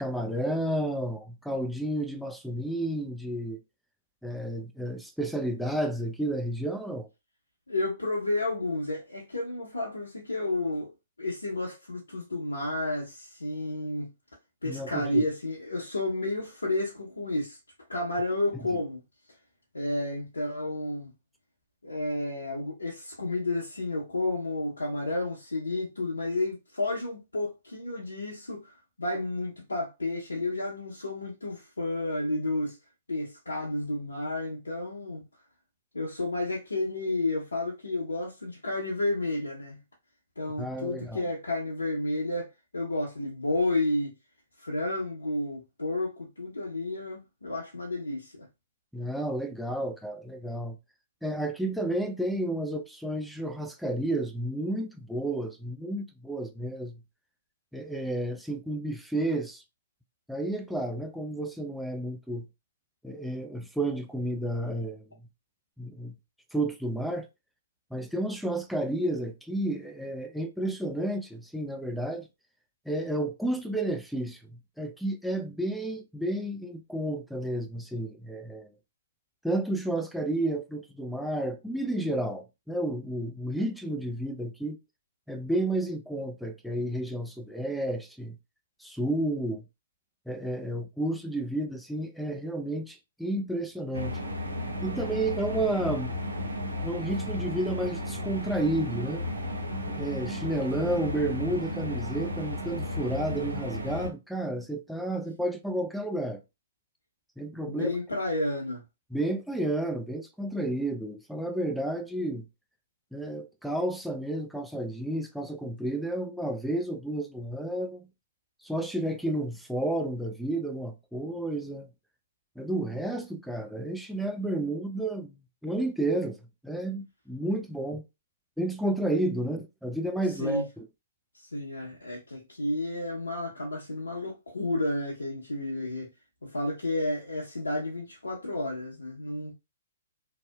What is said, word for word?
camarão, caldinho de maçuninde, eh eh, especialidades aqui da região, não? Eu provei alguns, é é que eu não vou falar pra você que eu esse negócio de frutos do mar, assim, Não pescaria, curtiu. assim, eu sou meio fresco com isso, tipo, camarão eu Entendi. como. Eh, então, eh, algu esses comidas, assim, eu como, camarão, siri, tudo, mas aí foge um pouquinho disso, vai muito pra peixe, ali eu já não sou muito fã ali dos pescados do mar, então eu sou mais aquele eu falo que eu gosto de carne vermelha, né. Então Ah, tudo que legal. é carne vermelha eu gosto ali, boi, frango, porco, tudo ali eu eu acho uma delícia. Não, legal, cara, legal. É, aqui também tem umas opções de churrascarias muito boas, muito boas mesmo. Eh eh, assim, com buffês. Aí é claro, né, como você não é muito, eh eh, fã de comida, eh, de frutos do mar, mas tem umas churrascarias aqui, é é impressionante, assim, na verdade, é é o custo-benefício. Aqui é bem bem em conta mesmo, assim, eh eh, tanto churrascaria, frutos do mar, comida em geral, né, o o o ritmo de vida aqui é bem mais em conta que aí região sudeste, sul, eh eh, o custo de vida, assim, é realmente impressionante. E também é uma é um ritmo de vida mais descontraído, né. Eh, chinelão, bermuda, camiseta, não estando furado nem rasgado, cara, você tá você pode ir pra qualquer lugar, sem problema Bem nenhum. praiano. Bem praiano, bem descontraído. Falar a verdade, eh, calça mesmo, calça jeans, calça comprida é uma vez ou duas no ano, só se tiver que ir num fórum da vida, alguma coisa. Mas do resto, cara, é chinelo e bermuda o ano inteiro. É muito bom, bem descontraído, né, a vida é mais Sim, leve. sim, é é que aqui é uma acaba sendo uma loucura, né, que a gente vive aqui. Eu falo que é é cidade vinte e quatro horas, né, não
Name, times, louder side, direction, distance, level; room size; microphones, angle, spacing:
voice 1, 0.0-3.6 4.2-7.1 14.6-15.3 18.7-18.8 40.6-41.2 48.9-50.8 51.2-57.0 57.7-59.6 60.3-62.5 63.0-65.1 65.8-66.2 66.5-67.3 67.9-72.3 72.9-78.7 79.4-84.8 85.3-88.4 88.8-89.6 90.3-94.2 94.8-96.1 96.8-99.3 99.9-106.4 107.4-107.9 109.1-112.5 113.1-118.1 118.6-121.9 122.6-126.4 126.6-128.0 128.6-130.9, right 1 dB, ahead, 0.3 m, -31 dB
voice 2, 7.7-10.9 11.2-14.1 14.6-17.6 17.9-19.0 19.7-21.1 21.8-28.7 29.0-32.8 33.1-35.2 35.9-39.8 40.4-42.5 42.7-44.1 44.6-48.5 107.7-108.8 130.4-130.6 131.3-136.1 136.4-139.5, left 2 dB, 85° left, 0.7 m, -31 dB
sound 1, 93.9-104.1, left 1 dB, 90° right, 0.8 m, -34 dB
2.7 x 2.0 x 2.3 m
figure-of-eight pair, 125°, 0 cm